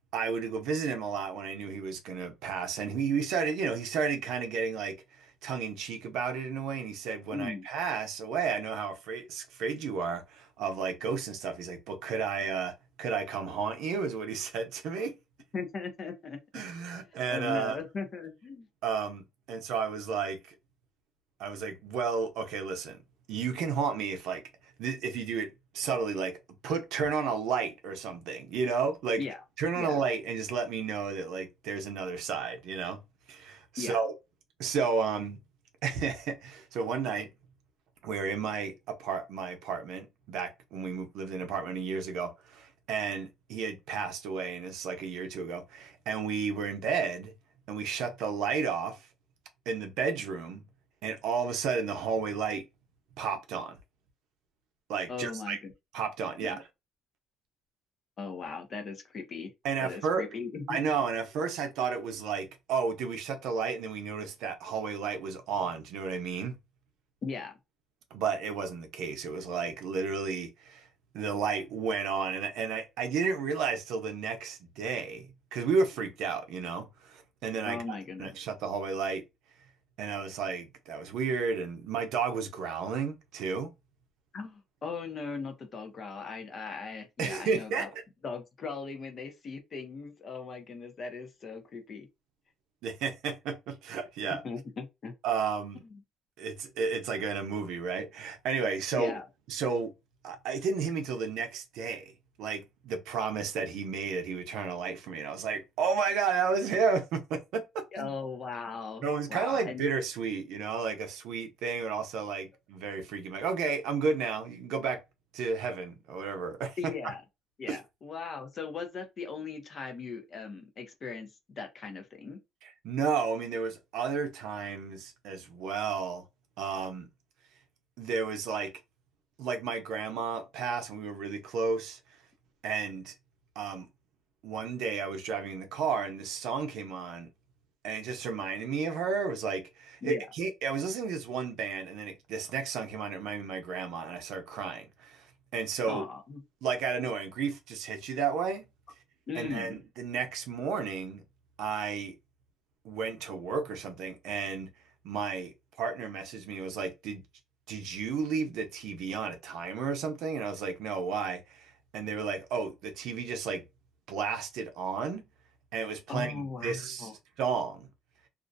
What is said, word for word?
I would go visit him a lot when I knew he was gonna pass. And he, we started, you know, he started kind of getting like tongue in cheek about it in a way. And he said, when I Mm. pass away, I know how afraid afraid you are of like ghosts and stuff. He's like, but could I uh could I come haunt you? Is what he said to me. And Oh uh no. um and so I was like I was like, well, okay, listen, you can haunt me if like th if you do it subtly, like put turn on a light or something, you know? Like Yeah. turn on a Yeah. light and just let me know that like there's another side, you know? Yeah. So so um so one night we're in my apart my apartment back when we moved, lived in an apartment years ago, and he had passed away, and it's like a year or two ago, and we were in bed and we shut the light off in the bedroom, and all of a sudden the hallway light popped on, like Oh just my like good. popped on, yeah. Oh wow, that is creepy. And That at is first, creepy. I know, and at first I thought it was like, oh, did we shut the light? And then we noticed that hallway light was on. Do you know what I mean? Yeah. But it wasn't the case. It was like literally the light went on, and and I I didn't realize till the next day because we were freaked out, you know. And then I Oh got my and I goodness. shut the hallway light, and I was like, that was weird. And my dog was growling too. Oh no, not the dog growl. I, I, I, yeah, I know about dogs growling when they see things. Oh my goodness, that is so creepy. Yeah. Um, it's it's like in a movie, right? Anyway, so Yeah. so I- it didn't hit me till the next day, like the promise that he made that he would turn on a light for me, and I was like, oh my God, that was him. Oh wow. No, it was kind of Wow. like And bittersweet, you know, like a sweet thing, but also like very freaky. Like, okay, I'm good now. You can go back to heaven or whatever. yeah. Yeah. Wow. So was that the only time you um experienced that kind of thing? No, I mean there was other times as well. Um, there was like like my grandma passed and we were really close, and um one day I was driving in the car and this song came on, and it just reminded me of her. It was like it, it Yeah. came, I was listening to this one band, and then it, this next song came on. It reminded me of my grandma, and I started crying. And so, Aw. like out of nowhere, and grief just hits you that way. And then Mm. the next morning, I went to work or something, and my partner messaged me and was like, "Did did you leave the T V on a timer or something?" And I was like, "No, why?" And they were like, "Oh, the T V just like blasted on, and it was Oh playing this wow. song."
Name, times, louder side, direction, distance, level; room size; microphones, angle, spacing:
voice 1, 0.1-12.7 13.0-15.1 16.5-17.8 18.8-20.5 21.4-23.0 23.3-24.4 24.8-26.4 26.6-29.2 29.6-33.0 33.3-34.1 34.6-35.4 35.8-37.3 38.0-38.7 39.0-47.3 47.7-49.1 49.7-50.6 51.0-52.6 53.2-53.8 54.9-55.6 55.9-56.7 59.6-60.3 60.7-66.6 68.1-70.9 71.1-79.2 80.0-83.7 87.2-88.0 92.8-94.4 95.2-95.8 96.4-99.1 99.5-99.9 100.2-102.0 102.4-108.1 109.0-115.0 115.3-116.9 117.7-117.8 122.6-126.2 126.6-127.1 128.0-128.7 129.4-132.0 132.6-133.1 133.6-133.9 134.4-137.3 137.8-145.2 145.5-146.0 146.6-148.6 149.3-151.2 151.6-152.2 152.8-154.7 155.0-155.5 155.8-157.2 157.7-163.6 164.1-165.2 165.7-167.9, right 5 dB, 75° right, 0.5 m, -32 dB
voice 2, 7.3-7.7 15.5-16.4 17.3-18.7 29.2-29.4 29.7-29.9 33.8-34.0 55.1-55.7 56.4-56.6 58.2-59.5 59.8-60.8 67.2-67.5 77.6-78.3 84.3-87.9 88.2-92.1 94.3-95.1 98.9-99.2 107.9-109.8 116.8-117.2 117.6-121.3 121.6-122.4 140.0-140.2 145.9-146.4 149.3-149.8 166.1-167.1, left 5 dB, 35° left, 0.6 m, -38 dB
2.4 x 2.1 x 2.5 m
cardioid pair, 155°, 0 cm